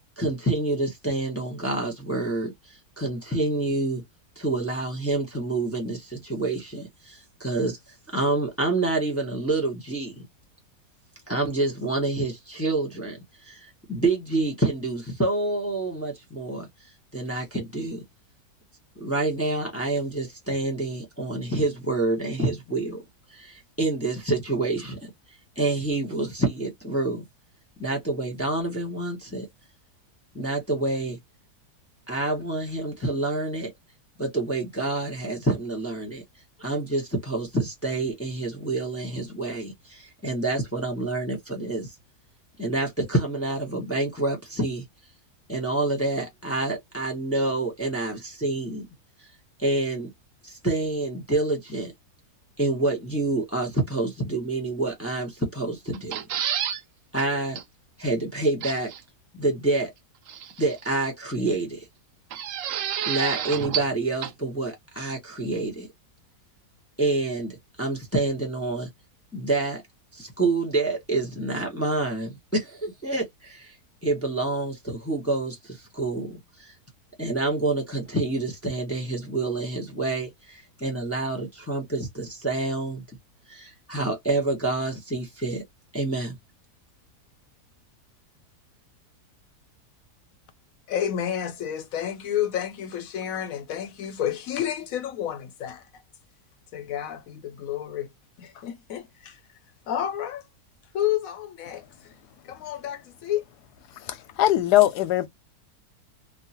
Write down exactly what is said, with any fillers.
Continue to stand on God's word. Continue to allow him to move in this situation. Because I'm, I'm not even a little G. I'm just one of his children. Big G can do so much more than I can do. Right now, I am just standing on his word and his will in this situation. And he will see it through. Not the way Donovan wants it. Not the way I want him to learn it. But the way God has him to learn it. I'm just supposed to stay in his will and his way. And that's what I'm learning for this. And after coming out of a bankruptcy and all of that, I, I know and I've seen. And staying diligent in what you are supposed to do, meaning what I'm supposed to do. I had to pay back the debt that I created. Not anybody else, but what I created. And I'm standing on that. School debt is not mine. It belongs to who goes to school. And I'm going to continue to stand in his will and his way and allow the trumpets to sound however God see fit. Amen. Amen, sis. Thank you. Thank you for sharing, and thank you for heeding to the warning signs. To God be the glory. All right. Who's on next? Come on, Doctor C. Hello, everybody.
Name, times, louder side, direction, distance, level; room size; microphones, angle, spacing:
voice 1, 0.2-2.5 3.0-4.0 4.4-7.8 8.1-10.1 11.3-13.2 13.4-16.7 17.1-18.0 19.0-23.0 23.3-25.1 25.6-27.2 27.8-29.5 30.3-31.2 32.1-33.7 34.2-36.2 36.6-41.9 42.6-44.8 45.5-48.9 49.6-50.1 50.4-51.9 52.6-56.2 57.1-57.6 58.0-58.9 59.3-59.9 60.6-61.8 63.1-65.9 67.0-68.9 69.3-69.8 70.1-73.7 74.0-76.7 77.2-83.0 83.5-85.6 85.9-86.3, right 2 dB, 10° left, 0.7 m, -27 dB
sound 1, 55.9-56.8 57.2-57.3 57.6-57.7 58.6-59.0 60.3-60.9 62.3-64.0 64.2-64.3, right 9 dB, 70° right, 0.8 m, -30 dB
voice 2, 90.9-95.8 96.7-98.1 98.4-99.4 99.9-100.4 100.9-101.8 102.5-103.4, left 10 dB, 70° left, 0.9 m, -30 dB
voice 3, 104.0-105.3, left 14 dB, 90° left, 1.2 m, -21 dB
3.0 x 2.0 x 2.7 m
omnidirectional pair, 1.7 m